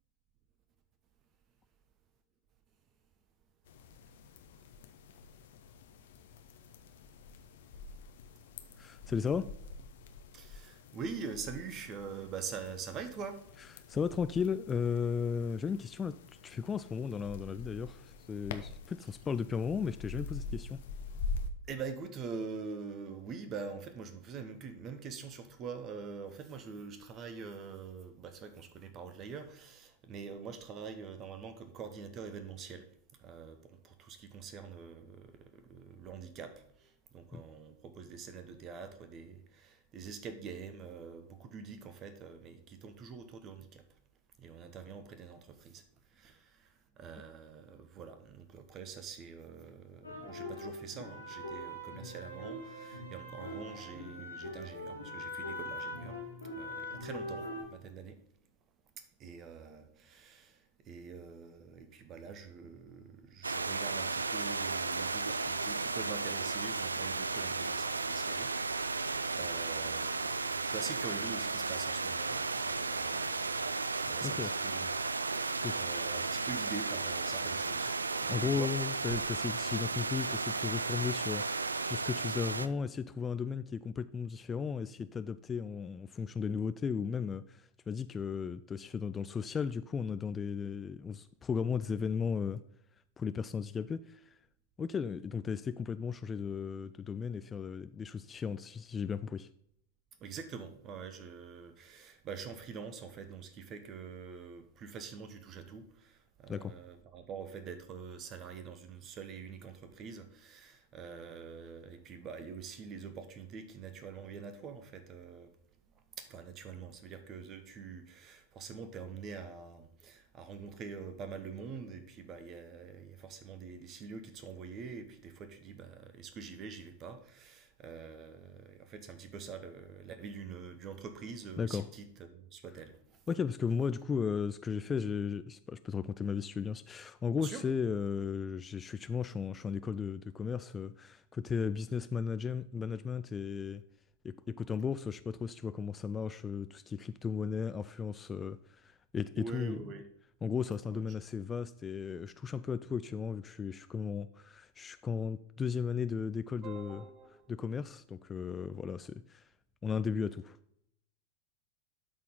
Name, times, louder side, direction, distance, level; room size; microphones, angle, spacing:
sound 1, 3.7-21.5, left 3 dB, 60° left, 0.7 m, -45 dB
voice 1, 8.8-9.5 13.9-16.2 16.4-20.8 37.3-37.4 74.2-74.5 75.6-75.8 78.3-92.6 93.2-94.4 94.8-99.5 106.5-106.7 131.6-131.9 133.3-143.8 144.2-149.8 150.4-157.0 157.5-159.4 159.8-160.6, left 6 dB, 20° left, 0.3 m, -35 dB
voice 2, 10.3-13.4 21.7-32.9 33.1-43.9 44.4-58.2 59.2-78.7 100.2-115.5 116.2-133.2 137.4-137.6 149.4-150.1 150.9-151.0 156.6-157.5, right 5 dB, 30° right, 0.9 m, -45 dB
sound 2, 50.0-57.6, left 1 dB, 85° left, 2.0 m, -42 dB
sound 3, 63.4-82.7, right 3 dB, 80° right, 0.3 m, -34 dB
12.5 x 4.2 x 3.7 m
figure-of-eight pair, 90°, 0 cm